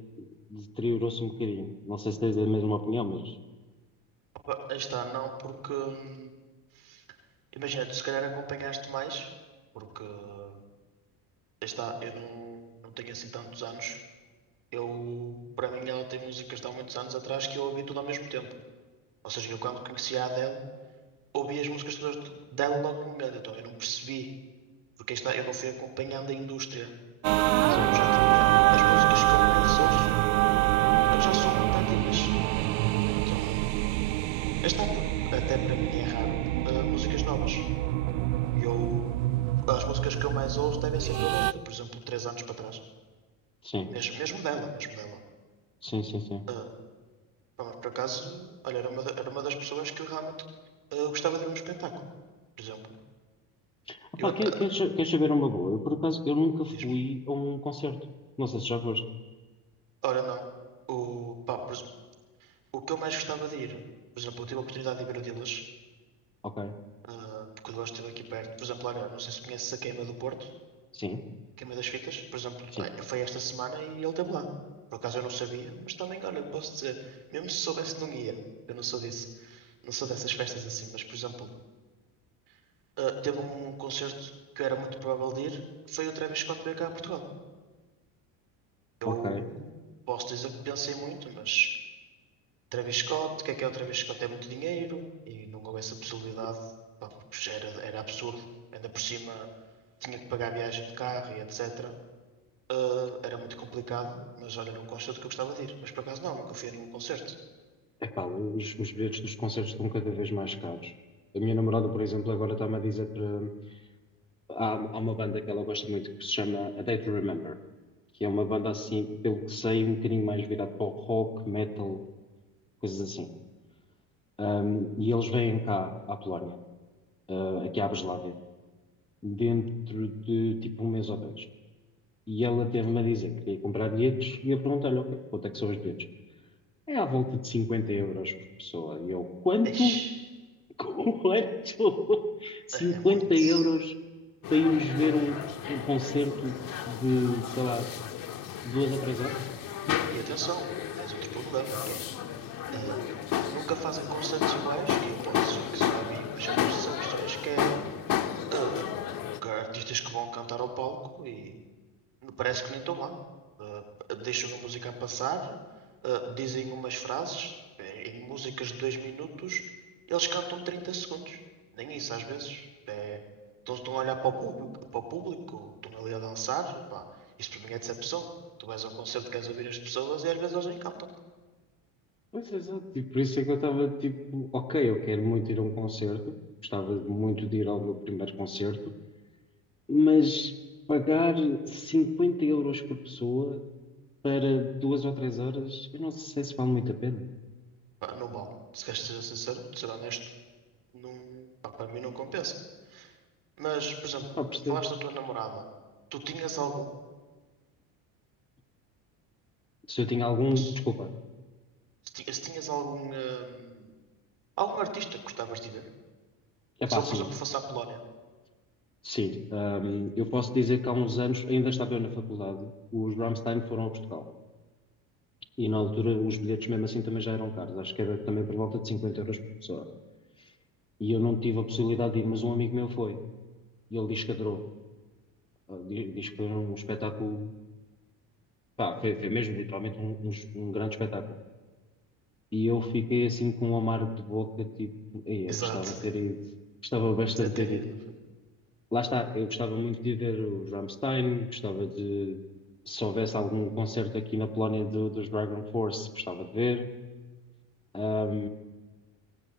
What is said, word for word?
deteriorou-se um bocadinho. Não sei se tens a mesma opinião, mas... Aí está, não, porque... Imagina, tu se calhar acompanhaste mais, porque... Aí está, eu não, não tenho assim tantos anos. Eu, para mim, ela tem músicas de há muitos anos atrás que eu ouvi tudo ao mesmo tempo. Ou seja, eu quando conheci a Adele, ouvi as músicas todas dela logo no momento, então eu não percebi, porque está, eu não fui acompanhando a indústria. Eu já tinha as músicas que eu conheço, eu já sou muito antigas. Então, esta até para mim é raro, uh, músicas novas. Eu, as músicas que eu mais ouço devem ser todas, por exemplo, três anos para trás. Sim. Mesmo, mesmo dela, mesmo dela. Sim, sim, sim. Uh, por acaso, olha, era uma, era uma das pessoas que eu realmente uh, gostava de ver um espetáculo, por exemplo. Ah, eu, quer, queres, queres saber uma boa? Eu, por acaso, eu nunca fui a um concerto. Não sei se já foste. Ora, não. O, pá, por exemplo, o que eu mais gostava de ir, por exemplo, eu tive a oportunidade de ir ver o Dillas. Ok. Uh, porque o Dillas esteve aqui perto. Por exemplo, olha, não sei se conheces a Queima do Porto. Sim. Queima das Fitas, por exemplo, foi esta semana e ele esteve lá. Por acaso eu não sabia, mas também, olha, posso dizer, mesmo se soubesse não ia, eu não sou disso, não sou dessas festas assim, mas por exemplo, uh, teve um concerto que era muito provável de ir, que foi o Travis Scott veio cá a Portugal. Eu okay. posso dizer que pensei muito, mas Travis Scott, o que é que é o Travis Scott? É muito dinheiro e não houve essa possibilidade, pá, já era, era absurdo, ainda por cima tinha que pagar a viagem de carro e etcétera. Uh, era muito complicado, mas olha, não consta do que eu gostava de ir. Mas por acaso não, nunca fui a nenhum concerto. É pá, os, os bilhetes dos concertos estão cada vez mais caros. A minha namorada, por exemplo, agora está-me a dizer para... Há, há uma banda que ela gosta muito que se chama A Day to Remember, que é uma banda assim, pelo que sei, um bocadinho mais virada para o rock, metal, coisas assim. Um, e eles vêm cá à Polónia, uh, aqui à Breslávia, dentro de tipo um mês ou dois. E ela teve-me a dizer que queria comprar bilhetes e eu perguntei-lhe, ok, quanto é que são os bilhetes? É à volta de cinquenta euros por pessoa. E eu, quanto? Quanto? cinquenta euros para irmos ver um, um concerto de, sei lá, duas a três horas? E atenção, tens outro problema. Uh, nunca fazem concertos iguais e eu posso que sabe, já não são pessoas que é artistas que vão cantar ao palco e parece que nem estão lá. Uh, deixam a música a passar, uh, dizem umas frases, em músicas de dois minutos, eles cantam trinta segundos. Nem isso às vezes. É, então estão a olhar para o público, para o público estão ali a dançar. Pá, isso para mim é decepção. Tu vais ao concerto, queres ouvir as pessoas e às vezes eles nem cantam. Pois é, exato. E por isso é que eu estava tipo, ok, eu quero muito ir a um concerto, gostava muito de ir ao meu primeiro concerto, mas pagar cinquenta euros por pessoa para duas ou três horas, eu não sei se vale muito a pena. Pá, não vale. Se queres ser sincero, de ser honesto, não, pá, para mim não compensa. Mas, por exemplo, ah, falaste da tua namorada, tu tinhas algum? Se eu tinha algum, desculpa. Se, se tinhas algum, uh, algum artista que gostavas de ver? É fácil. Se, por exemplo, fosse à Polónia. Sim, um, eu posso dizer que há uns anos, ainda estava eu na faculdade, os Rammstein foram a Portugal. E na altura os bilhetes mesmo assim também já eram caros, acho que era também por volta de cinquenta euros por pessoa. E eu não tive a possibilidade de ir, mas um amigo meu foi. E ele diz que adorou. Diz que foi um espetáculo... Pá, foi, foi mesmo literalmente um, um, um grande espetáculo. E eu fiquei assim com um amargo de boca, tipo... Ei, eu gostava de ter ido. Gostava bastante de ter ido. Lá está, eu gostava muito de ver os Rammstein, gostava de... Se houvesse algum concerto aqui na Polónia do, dos Dragon Force, gostava de ver. Um,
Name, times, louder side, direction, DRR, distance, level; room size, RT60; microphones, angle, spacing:
voice 1, 0.2-3.4 27.7-27.9 43.6-43.9 45.8-46.4 53.9-58.0 58.4-59.0 66.4-66.7 70.9-71.2 72.7-72.9 89.1-89.4 108.0-110.9 111.3-113.8 114.5-117.6 118.2-122.0 122.8-123.3 124.4-126.6 127.3-128.4 129.2-131.5 132.3-135.1 135.3-135.9 136.9-140.0 140.8-143.9 144.5-145.4 145.7-146.6 146.9-147.9 148.6-149.4 182.3-186.4 186.6-188.8 189.9-190.5 190.9-193.6 194.2-197.3 204.4-204.8 209.9-211.1 216.8-217.3 219.0-224.2 225.6-229.8 231.0-233.2 233.9-234.6 235.7-237.5 238.8-241.2 242.5-246.4 246.9-247.8 248.9-252.4 252.9-256.9 257.9-258.5, left 2 dB, 15° left, 4 dB, 2.6 m, -29 dB
voice 2, 4.5-6.3 6.8-7.0 7.5-9.3 9.7-10.6 11.6-14.0 14.7-18.5 19.2-20.6 21.3-24.3 25.1-26.9 27.7-30.2 31.1-32.3 33.3-33.8 34.6-37.6 38.6-39.2 39.7-42.8 43.9-45.2 46.5-46.7 47.6-50.4 50.9-51.9 52.6-52.8 54.2-54.6 56.7-56.8 60.0-60.5 60.9-61.8 62.7-63.8 64.2-65.6 67.1-70.5 71.6-74.5 74.9-78.4 78.7-81.5 83.0-85.6 85.9-87.2 89.0-89.7 90.1-91.7 92.7-96.7 97.0-98.4 98.7-99.5 100.0-101.9 102.7-107.3 139.7-140.1 142.7-143.7 150.1-150.7 151.0-152.0 152.7-153.0 153.5-157.8 158.5-159.0 159.4-161.5 162.2-163.2 163.6-163.8 164.1-165.6 166.0-167.5 167.8-169.6 170.1-171.4 171.7-173.2 173.7-177.0 177.4-178.3 178.6-181.1 198.0-200.2 200.9-202.6 202.9-203.1 203.6-204.3 204.7-205.7 206.1-206.9 210.5-210.8 212.1-213.9 214.6-215.9 216.9-218.0 245.5-246.1 247.4-247.9, right 8 dB, 65° right, 9 dB, 4.9 m, -34 dB
sound 1, 27.2-41.5, right 19 dB, 80° right, 0.8 m, -25 dB
sound 2, 144.4-159.4, left 10 dB, 50° left, 2.3 m, -33 dB
23.5 x 21.0 x 9.3 m, 1.3 s
supercardioid pair, 95°, 41 cm